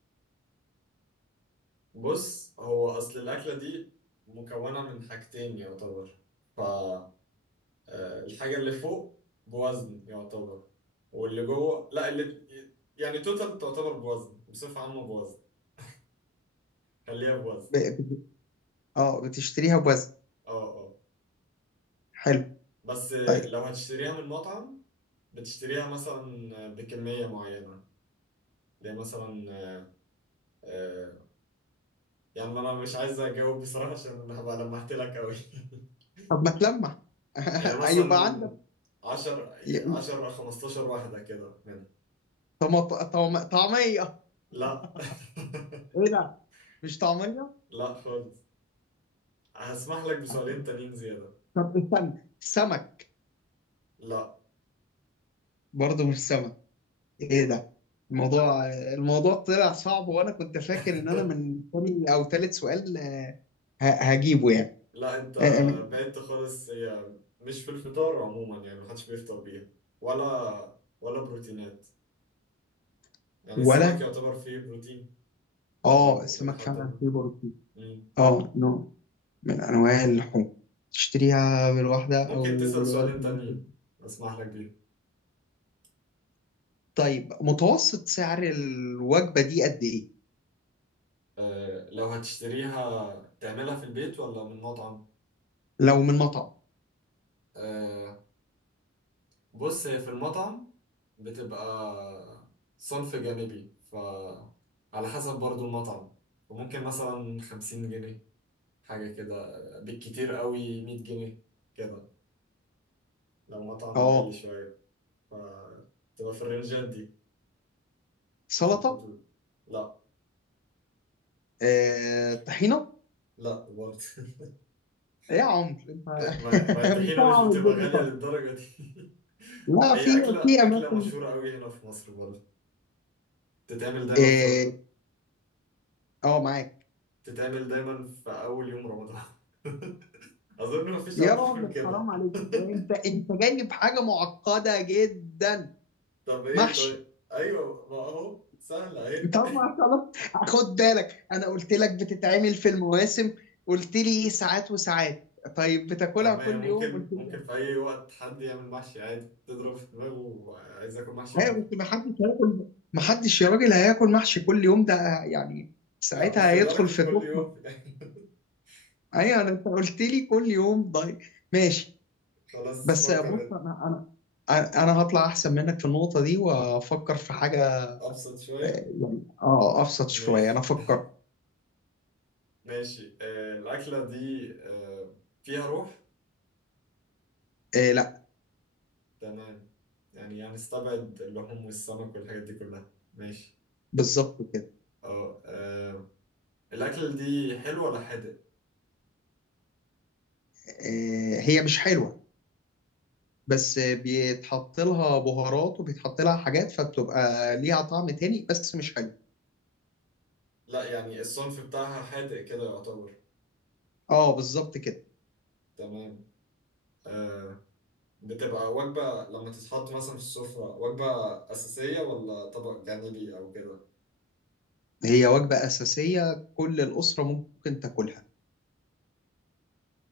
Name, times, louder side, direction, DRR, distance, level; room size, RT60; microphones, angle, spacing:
voice 1, 1.9-3.8 4.3-6.1 6.6-7.0 7.9-9.1 9.5-10.6 11.1-12.7 13.0-15.3 15.8-15.9 17.1-17.6 20.5-20.9 22.8-24.8 25.3-27.8 28.8-29.9 30.7-31.2 32.3-35.8 36.2-36.4 37.6-38.5 39.0-41.8 44.5-45.8 47.7-48.3 49.5-51.3 54.0-54.3 60.7-61.3 64.9-69.7 70.0-70.7 71.0-71.8 73.4-75.1 75.9-77.0 77.7-78.1 82.2-83.6 84.0-84.7 91.4-95.0 97.5-98.2 99.5-100.7 101.2-102.4 102.8-104.5 104.9-106.1 106.5-108.2 108.8-111.4 111.8-112.1 113.5-114.7 115.3-115.8 116.2-117.1 118.7-119.1 119.7-119.9 123.4-124.5 126.1-129.1 129.4-132.4 133.7-134.6 137.2-139.3 139.6-140.0 140.6-142.0 142.3-142.8 146.3-147.0 147.3-148.4 148.7-149.6 156.2-161.5 166.1-168.3 168.7-168.9 172.5-173.5 178.0-178.8 180.1-180.9 182.6-185.1 185.4-185.9 189.2-189.6 190.1-192.8 193.1-193.5 195.0-196.0 196.7-198.3 210.7-213.1 215.8-216.2 217.0-217.5 218.2-223.8, equal, 45° right, -2 dB, 2.1 m, -34 dB
voice 2, 17.7-18.2 19.0-20.1 22.2-22.4 23.3-23.4 36.3-36.9 37.4-38.5 39.7-40.0 42.6-44.1 45.9-46.3 46.8-47.5 50.3-50.4 51.6-52.1 52.4-52.8 55.7-56.5 57.2-57.6 58.1-63.3 63.8-64.7 65.4-65.8 73.6-74.0 75.8-77.5 78.2-78.8 79.4-80.5 80.9-83.6 87.0-90.0 95.8-96.4 113.9-114.2 118.5-118.9 121.6-122.8 125.3-128.1 129.7-131.1 134.2-134.7 136.2-136.6 141.2-145.7 146.5-146.9 149.3-153.3 153.7-155.1 155.6-157.3 161.3-162.6 162.9-165.6 166.0-167.4 169.1-171.1 171.5-171.8 172.8-174.0 174.5-178.0 178.6-181.0 187.7-188.1 193.9-194.6 200.8-202.1 203.5-209.1 214.1-214.9 225.0-228.1, left 5 dB, 45° left, 9 dB, 0.4 m, -24 dB
3.1 x 3.1 x 3.8 m, 0.36 s
head